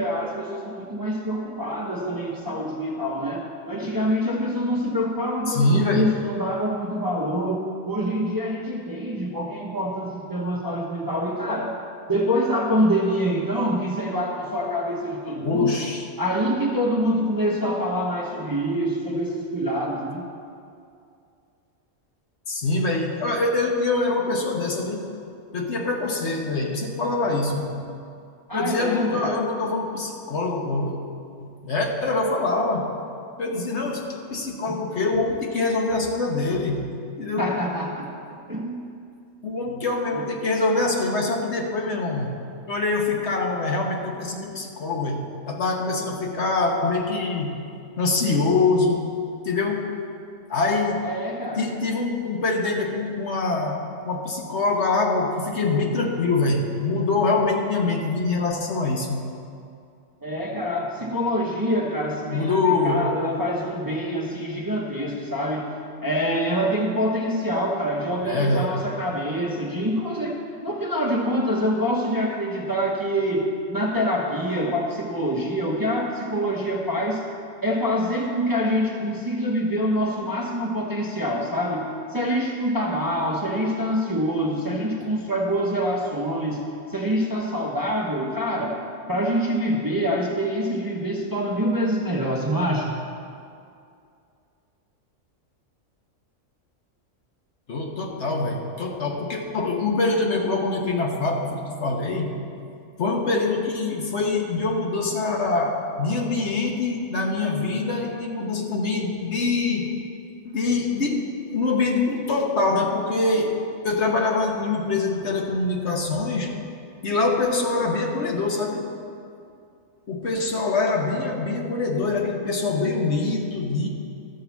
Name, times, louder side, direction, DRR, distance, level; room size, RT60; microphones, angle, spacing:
voice 1, 0.0-11.8 12.1-15.8 16.2-20.2 28.5-29.4 34.7-34.8 37.4-38.1 38.5-38.8 40.1-40.2 51.0-51.7 60.2-65.7 66.0-77.2 77.6-86.6 86.9-88.8 89.1-92.9, equal, 20° right, -3 dB, 0.9 m, -25 dB
voice 2, 5.5-6.1 15.4-16.1 22.5-25.1 25.5-27.8 28.5-31.1 31.4-32.9 33.4-36.9 37.2-37.5 39.4-42.4 42.7-47.6 48.0-49.1 49.4-49.9 50.5-51.1 51.6-59.2 62.3-63.1 68.2-68.7 97.7-102.4 103.0-109.9 110.4-116.6 117.0-118.9 120.1-123.9, left 3 dB, 60° left, 1 dB, 1.3 m, -24 dB
13.0 x 4.8 x 7.1 m, 2.4 s
omnidirectional pair, 1.3 m